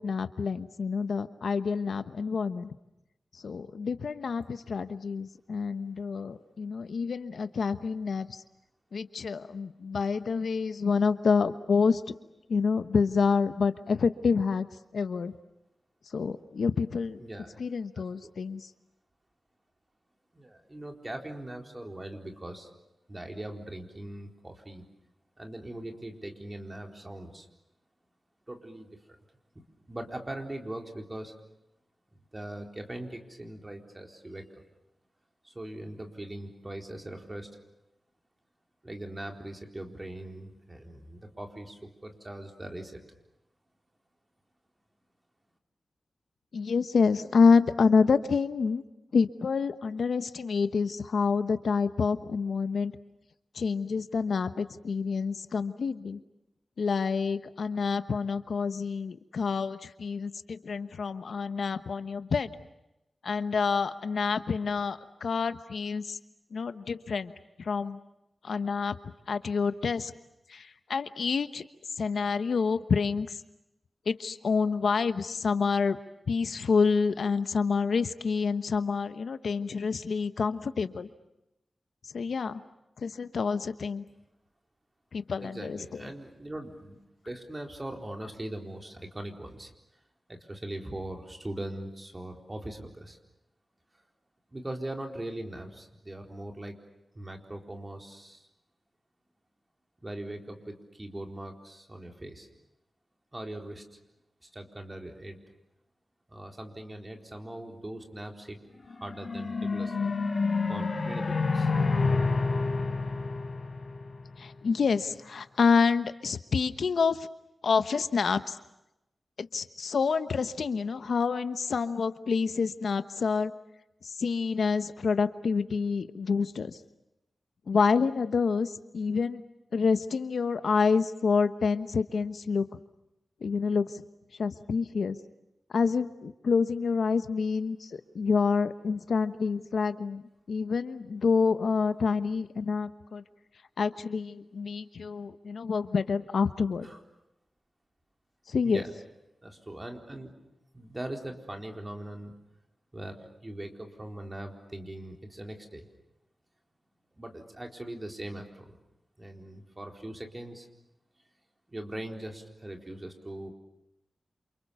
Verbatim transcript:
nap lengths, you know, the ideal nap environment. So different nap strategies and uh, you know even uh, caffeine naps, which uh, by the way is one of the most you know bizarre but effective hacks ever. So your people Yeah, experience those things. yeah. You know, caffeine naps are wild because the idea of drinking coffee and then immediately taking a nap sounds totally different. But apparently, it works because the caffeine kicks in right as you wake up. So you end up feeling twice as refreshed. Like the nap reset your brain, and the coffee supercharged the reset. Yes, yes. And another thing people underestimate is how the type of environment changes the nap experience completely. Like a nap on a cozy couch feels different from a nap on your bed, and uh, a nap in a car feels no different from a nap at your desk. And each scenario brings its own vibes. Some are peaceful, and some are risky, and some are you know dangerously comfortable. So yeah, this is the also thing people Exactly. underestimate. And you know, desk naps are honestly the most iconic ones, especially for students or office workers, because they are not really naps, they are more like macro comas where you wake up with keyboard marks on your face or your wrist stuck under it or something, and yet somehow those naps hit harder than regular sleep for many people. Yes, and speaking of office naps, it's so interesting, you know, how in some workplaces naps are seen as productivity boosters, while in others, even resting your eyes for ten seconds look, you know, looks suspicious, as if closing your eyes means you're instantly slacking, even though a tiny nap could actually make you, you know, work better afterward. So Yeah, yes. that's true. And and there is that funny phenomenon where you wake up from a nap thinking it's the next day, but it's actually the same afternoon. And for a few seconds, your brain just refuses to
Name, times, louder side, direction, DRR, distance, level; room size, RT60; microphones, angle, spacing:
voice 1, 0.0-2.7 3.4-8.4 8.9-12.0 12.5-14.7 14.9-15.3 16.1-17.2 17.6-18.7 46.5-48.8 49.1-52.9 53.5-56.2 56.8-62.5 63.2-66.2 66.5-67.3 67.6-68.0 68.4-69.0 69.3-70.1 70.5-71.6 72.0-73.4 74.1-76.0 76.3-81.1 82.1-82.6 83.0-84.0 85.1-86.0 114.4-117.3 117.6-118.6 119.4-123.5 124.0-126.8 127.7-129.4 129.7-132.8 133.4-134.0 134.4-135.2 135.7-143.2 143.8-146.9 148.5-148.8, left 5 dB, 80° left, 11 dB, 1.2 m, -28 dB
voice 2, 17.2-17.5 18.2-18.3 20.3-22.7 23.1-24.9 25.4-27.5 28.5-29.0 29.9-31.3 32.3-34.6 35.4-37.5 38.8-43.0 85.4-87.0 87.3-89.7 90.3-93.2 94.5-96.8 97.1-98.5 100.0-102.5 103.3-103.8 104.4-105.4 106.3-108.6 108.9-110.1 110.7-111.7 146.8-147.0 148.6-148.9 149.4-150.3 150.7-152.3 152.9-155.9 157.1-158.8 159.2-160.7 161.7-163.5, right 1 dB, 20° right, 3 dB, 4.2 m, -41 dB
sound 1, 108.9-114.4, left 4 dB, 45° left, 4.3 m, -28 dB
28.5 x 28.0 x 7.0 m, 0.89 s
wide cardioid pair, 120°, 0 cm